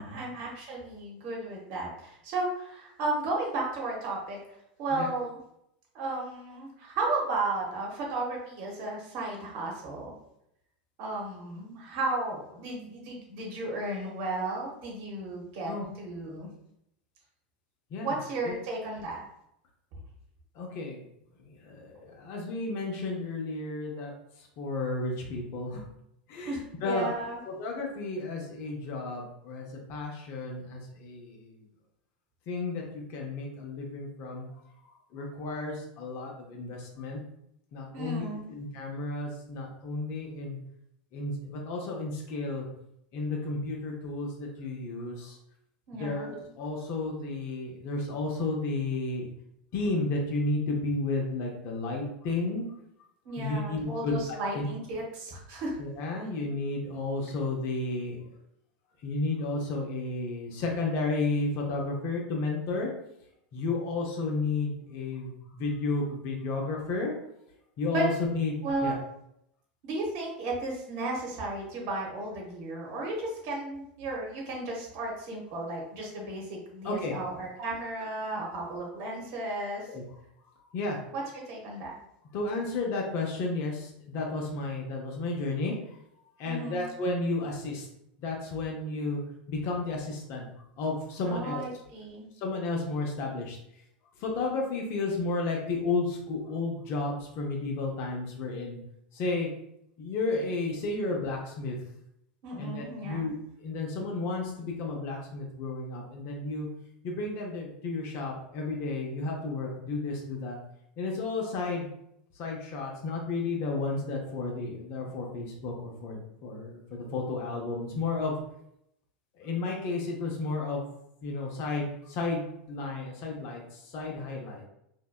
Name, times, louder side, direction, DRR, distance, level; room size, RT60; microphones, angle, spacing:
voice 1, 0.0-4.4 4.8-5.4 5.9-10.1 11.0-16.5 18.0-19.2 26.5-27.4 37.9-38.5 45.9-46.4 53.2-55.8 67.9-68.1 68.6-69.0 69.8-79.9 81.1-81.9 86.4-86.9 91.3-92.3 102.4-103.3, right 2 dB, 55° right, -2 dB, 0.9 m, -34 dB
voice 2, 20.6-21.0 21.7-24.1 24.6-25.8 26.3-27.1 27.6-31.6 32.5-34.5 35.1-37.2 37.7-40.6 41.1-42.7 43.1-45.4 46.0-49.3 49.7-52.6 53.4-54.1 54.6-54.7 55.8-58.2 59.0-62.9 63.5-67.1 67.8-68.9 76.8-77.1 79.9-80.0 80.7-81.0 82.3-85.7 86.4-87.9 88.2-89.2 89.5-90.5 90.8-91.6 92.4-93.6 94.2-98.8 99.1-99.5 100.0-101.8 102.6-103.3 103.6-106.7 107.0-110.6 111.0-111.9 112.4-118.3 119.4-120.8 121.2-123.6 123.9-124.6, left 3 dB, 50° left, 0 dB, 0.6 m, -32 dB
2.7 x 2.1 x 2.2 m, 0.77 s
hypercardioid pair, 90°, 5 cm